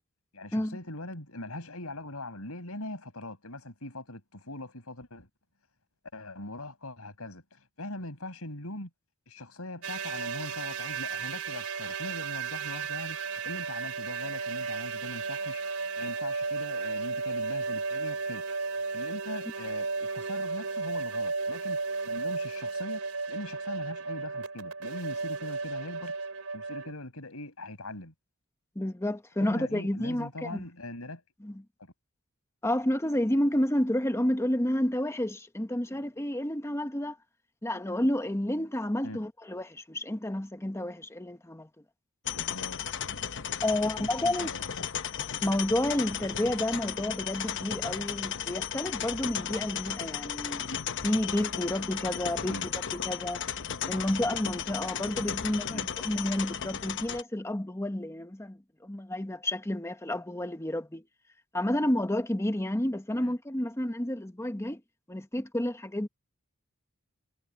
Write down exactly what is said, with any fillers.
يعني إمم. شخصية الولد ما لهاش أي علاقة باللي هو عمله، ليه؟ لإن هي فترات، مثلًا في فترة طفولة، في فترة آآ مراهقة وهكذا، فإحنا ما ينفعش نلوم الشخصية بتاعته على إن هو يصوّت عليك، لأ إحنا نركّز على التصرُّف، نقدر نوضّح له واحدة واحدة اللي أنت عملته ده غلط، واللي أنت عملته ده ما يصحّش، ما ينفعش كده، آآ إن أنت كده بتبهدل الدنيا كده، إن أنت آآ التصرُّف نَفْسه هو اللي غلط، لكن ما نلومش الشخصية، لإن الشخصية ما لهاش أي دخل في كده، لإن مصيره كده وكده هيكبر، ومصيره كده والّا كده إيه، هيتعلّم. بالضبط، في نقطة فإحنا زي إيه، دي لازم ممكن طبعًا آآ نرك إمم. آه، في نقطة زي دي ممكن مثلًا تروح الأم تقول لابنها أنت وِحِش، أنت مش عارف إيه، إيه اللي أنت عملته ده؟ لأ، نقول له اللي أنت عملته إمم. هو اللي وِحِش، مش أنت نَفْسك أنت وِحِش، إيه اللي أنت عملته ده؟ آآ عامةً موضوع التربية ده موضوع بجد كبير أوي، وبيختلف برضه من بيئة لبيئة، يعني في بيت بيربي كذا، بيت بيربي كذا، من منطقة لمنطقة، برضه بيكون مثلًا الأم هي اللي بتربي، في ناس الأب هو اللي يعني مثلًا الأم غايبة بشكلٍ ما، فالأب هو اللي بيربي. عامةً الموضوع كبير يعني، بس أنا إمم. ممكن مثلًا ننزل الأسبوع الجاي ونstate كل الحاجات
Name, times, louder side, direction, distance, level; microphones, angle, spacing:
voice 1, 0.3-5.3 6.1-8.9 9.3-15.6 16.0-18.4 18.9-19.9 20.1-21.8 22.0-23.0 23.3-26.1 26.5-28.1 29.4-31.2 31.8-31.9 39.0-39.2 42.3-43.0 43.8-44.9 52.5-52.7 55.7-55.8 63.2-63.3, left 2 dB, 80° left, 6.3 m, -41 dB
sound 1, 9.8-26.9, right 4 dB, 75° right, 3.6 m, -34 dB
voice 2, 28.7-30.6 31.4-31.6 32.6-37.2 37.6-41.7 43.6-44.5 45.4-50.7 51.0-53.4 53.9-61.0 61.5-64.8 65.1-66.1, left 1 dB, 15° left, 1.2 m, -30 dB
sound 2, 42.2-57.2, left 8 dB, 60° left, 1.0 m, -35 dB
head